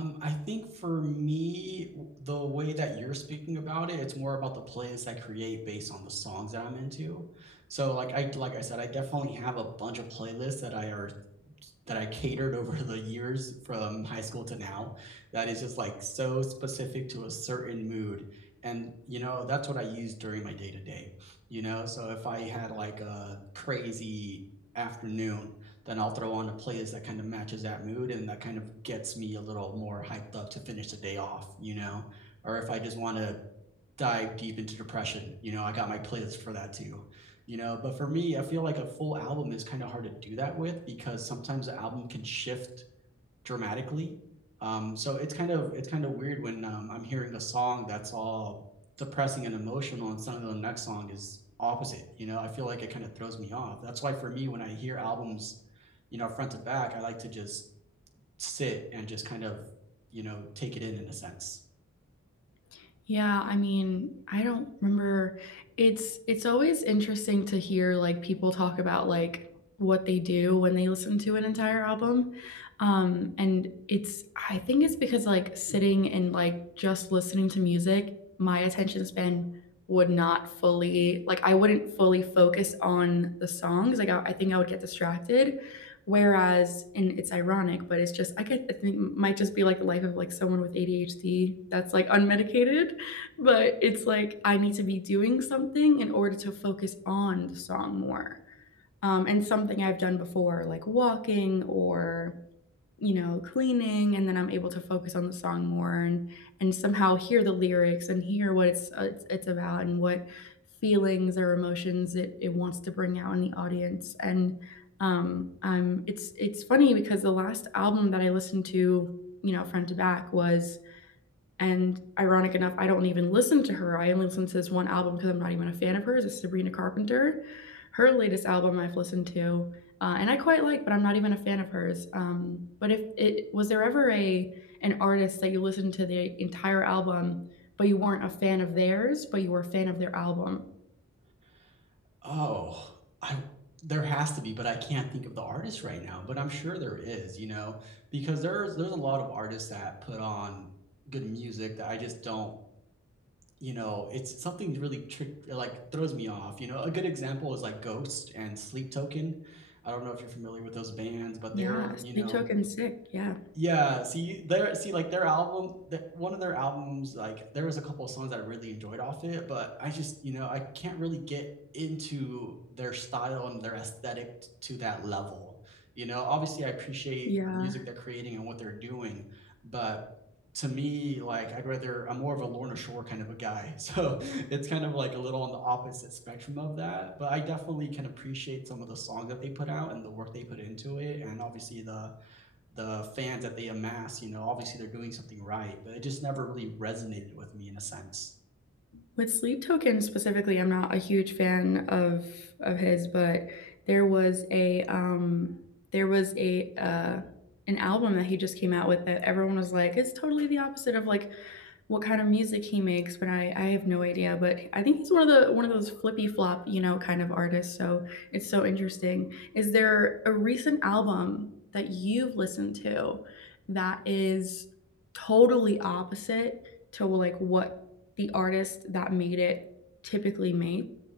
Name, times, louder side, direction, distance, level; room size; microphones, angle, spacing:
voice 1, 0.0-11.1 11.6-24.4 24.7-33.4 34.0-42.7 43.4-44.1 44.6-48.6 49.0-55.5 55.8-57.6 58.4-59.7 60.1-61.6 141.5-141.7 142.2-143.4 143.8-150.7 151.1-152.5 153.6-162.4 163.5-171.5 171.7-174.3 174.6-180.0 180.5-198.3, right 2 dB, 30° right, 1.1 m, -35 dB
voice 2, 63.1-69.4 69.8-78.1 78.4-79.4 79.9-98.3 99.0-102.3 103.0-110.5 110.8-119.1 119.4-120.8 121.6-129.6 130.0-134.5 134.8-137.4 137.8-140.6 161.5-163.4 177.3-177.8 198.9-205.5 205.9-207.3 207.7-224.6 225.1-226.6 226.9-227.7 228.2-229.6 230.0-230.9, left 3 dB, 85° left, 0.6 m, -27 dB
13.5 x 8.4 x 2.5 m
head